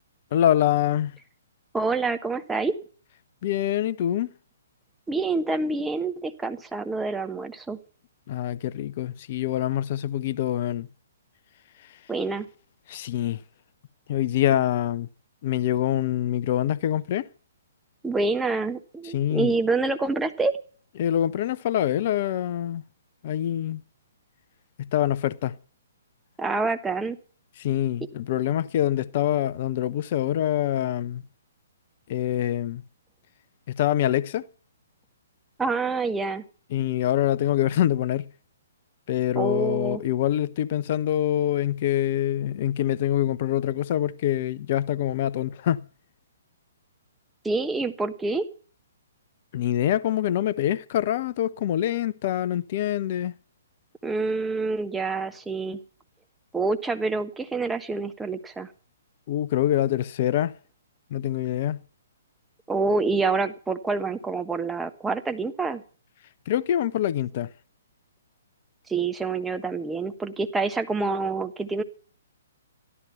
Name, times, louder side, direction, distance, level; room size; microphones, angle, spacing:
voice 1, 0.3-1.1 3.4-4.3 8.3-10.9 12.9-13.4 14.1-15.1 15.4-17.3 19.1-19.5 21.0-22.8 23.2-23.8 24.8-25.5 27.6-31.2 32.1-32.8 33.7-34.4 36.7-38.3 39.1-45.8 49.5-53.3 59.3-60.5 61.1-61.8 66.5-67.5, left 11 dB, 45° left, 0.8 m, -25 dB
voice 2, 1.7-2.7 5.1-7.8 12.1-12.5 18.0-20.5 26.4-27.2 35.6-36.4 39.3-40.0 47.4-48.5 54.0-55.8 56.5-58.7 62.7-65.8 68.9-71.8, right 3 dB, 5° right, 1.3 m, -27 dB
13.5 x 12.5 x 5.7 m
figure-of-eight pair, 125°, 0 cm